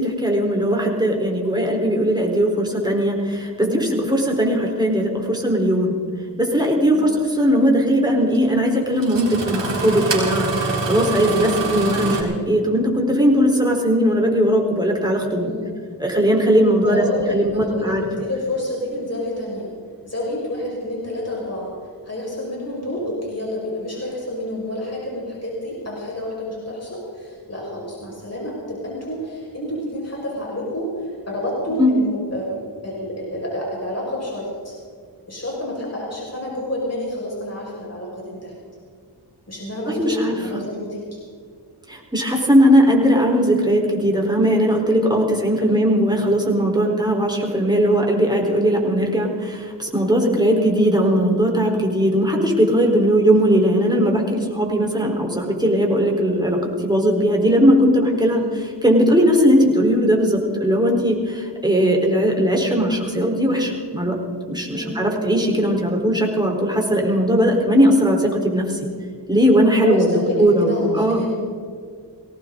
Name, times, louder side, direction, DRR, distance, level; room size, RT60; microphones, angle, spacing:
voice 1, 0.0-6.0 6.4-15.5 16.0-17.0 17.3-18.0 31.8-31.9 39.9-40.6 41.9-58.4 58.8-64.2 64.5-68.8 69.3-71.2, equal, 10° right, 0 dB, 4.2 m, -18 dB
Engine starting, 6.7-6.8 8.3-8.4 9.0-12.2, right 3 dB, 80° right, 3.7 m, -25 dB
voice 2, 15.4-15.7 16.8-19.7 20.0-21.7 22.0-34.8 35.3-38.5 39.5-41.2 45.6-45.9 50.5-50.7 58.3-58.5 64.7-65.1 69.8-71.3, left 1 dB, 35° left, -4 dB, 5.6 m, -29 dB
20.0 x 18.0 x 3.9 m, 2.1 s
wide cardioid pair, 60°, 43 cm